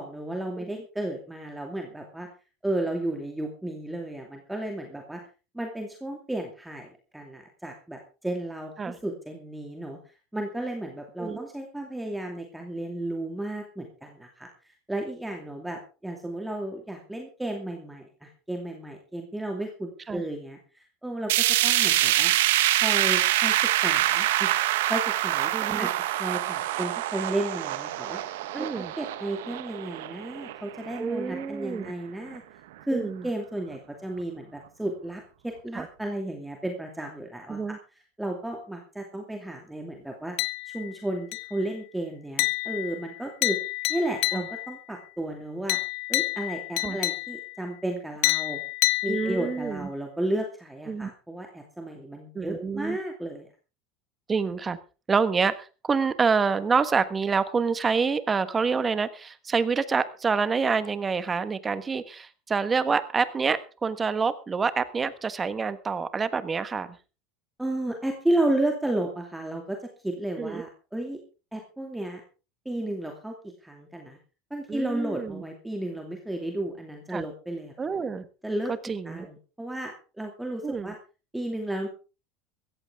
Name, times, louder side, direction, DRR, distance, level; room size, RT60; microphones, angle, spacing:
voice 1, 0.0-2.3 2.6-5.2 5.5-10.0 10.3-14.5 14.9-22.3 22.7-24.5 24.9-25.9 26.2-28.2 28.6-32.4 32.8-37.7 38.2-40.4 40.6-43.6 43.9-45.8 46.1-48.6 49.0-53.5 67.6-71.2 71.5-72.2 72.6-74.2 74.5-77.7 78.4-78.7 79.0-81.0 81.3-81.9, right 1 dB, 5° right, 2 dB, 2.6 m, -33 dB
sound 1, 21.3-31.5 31.9-32.0 32.3-32.4 33.3-33.4, right 14 dB, 85° right, 1.5 m, -25 dB
voice 2, 25.5-25.9 28.5-28.9 31.0-31.9 32.9-33.2 35.7-35.9 37.5-37.8 44.3-44.4 46.8-47.0 49.1-49.9 50.9-51.1 52.3-53.0 54.3-54.8 55.1-67.0 70.4-70.6 74.7-75.4 77.1-77.2 77.8-78.3 78.7-79.3 80.6-80.9, right 5 dB, 20° right, 13 dB, 1.4 m, -27 dB
sound 2, 40.4-41.0 41.3-41.7 42.4-44.8 45.7-47.6 48.2-49.7, left 24 dB, 65° left, 0.7 m, -29 dB
16.5 x 14.5 x 3.7 m, 0.33 s
supercardioid pair, 125°, 0 cm